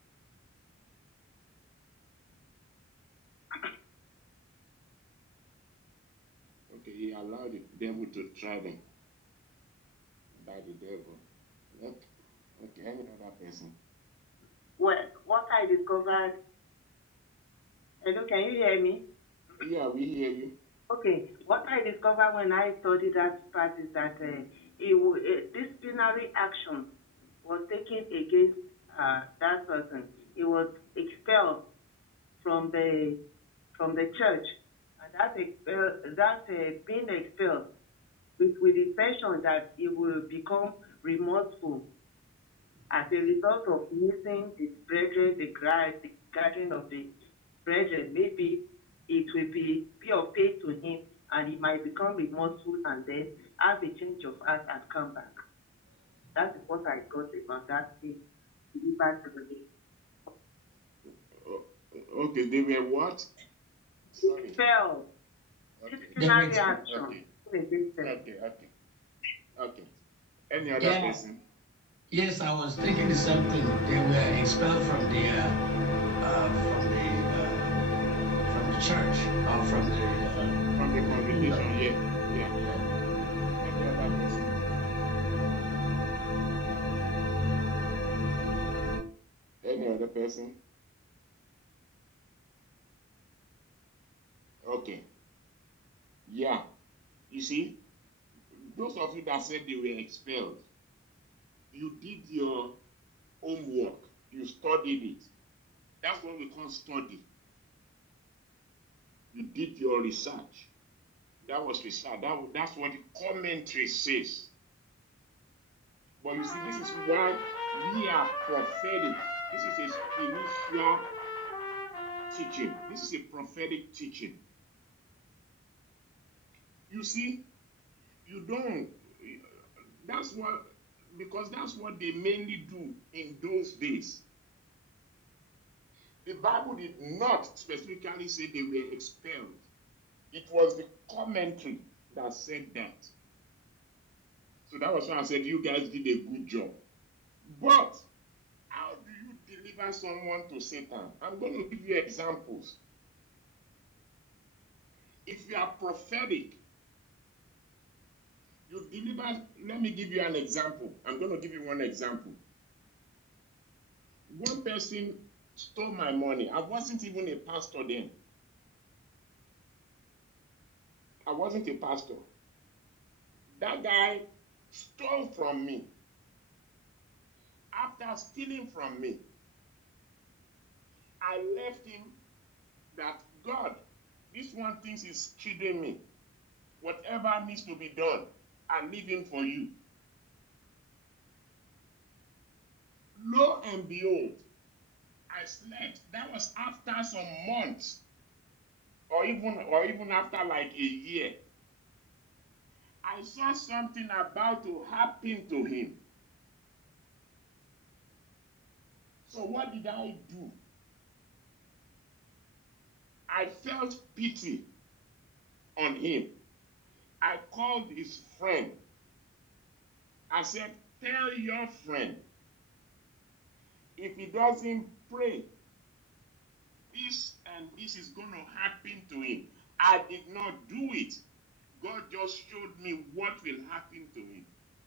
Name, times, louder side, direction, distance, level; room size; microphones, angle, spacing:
voice 1, 6.7-7.5 7.8-8.7 10.4-11.2 11.8-12.0 12.6-13.7 19.6-20.5 61.0-61.2 61.4-61.6 61.9-63.3 64.1-64.5 65.8-66.1 66.4-66.6 66.9-67.2 68.0-68.5 69.6-69.9 70.5-71.3 79.8-79.9 80.8-82.0 82.3-82.6 83.6-84.5 89.6-90.6 94.6-95.0 96.3-96.6 97.3-97.7 98.5-100.6 101.7-102.7 103.4-104.0 104.3-105.1 106.0-107.2 109.3-110.6 111.5-114.5 116.2-117.4 117.7-119.2 119.5-121.0 122.3-124.3 126.9-127.4 128.3-128.9 129.2-129.4 129.8-130.6 131.1-134.2 136.3-139.5 140.3-141.8 142.2-142.9 144.7-146.7 147.4-148.0 148.7-152.7 155.3-156.5 158.7-162.3 164.3-165.2 165.6-168.1 171.3-172.2 173.6-174.2 174.7-175.8 177.7-179.2 181.2-182.1 182.9-183.2 183.4-183.8 184.3-186.0 186.8-188.2 188.7-189.7 193.2-194.3 195.3-198.0 199.1-201.4 203.0-205.9 209.3-210.5 213.3-214.6 215.8-216.3 217.2-218.7 220.3-220.7 221.0-222.2 224.0-224.9 225.1-225.4 226.9-229.4 229.8-231.2 231.8-234.4, right 4 dB, 40° right, 0.4 m, -33 dB
voice 2, 14.8-16.3 18.0-19.0 21.0-21.2 21.5-24.4 24.8-26.8 27.4-28.5 28.9-30.0 30.4-30.7 31.0-31.6 32.4-33.2 33.8-34.5 35.0-37.6 38.4-40.7 41.0-41.8 42.9-45.9 46.3-47.1 47.7-48.6 49.1-51.0 51.3-53.3 53.6-55.3 56.4-58.2 58.7-59.6 64.2-64.3 64.6-65.0 65.9-67.1 67.5-68.1 69.2-69.3, left 5 dB, 70° left, 0.4 m, -29 dB
voice 3, 66.2-66.8 70.8-71.2 72.1-75.7 76.2-77.7 78.5-80.5 81.0-81.7 82.5-82.8 84.0-84.1, right 2 dB, 65° right, 0.9 m, -31 dB
sound 1, 72.8-89.0, left 1 dB, 90° left, 1.3 m, -29 dB
Trumpet, 116.3-123.1, left 2 dB, 20° left, 0.6 m, -36 dB
4.2 x 2.2 x 2.3 m
head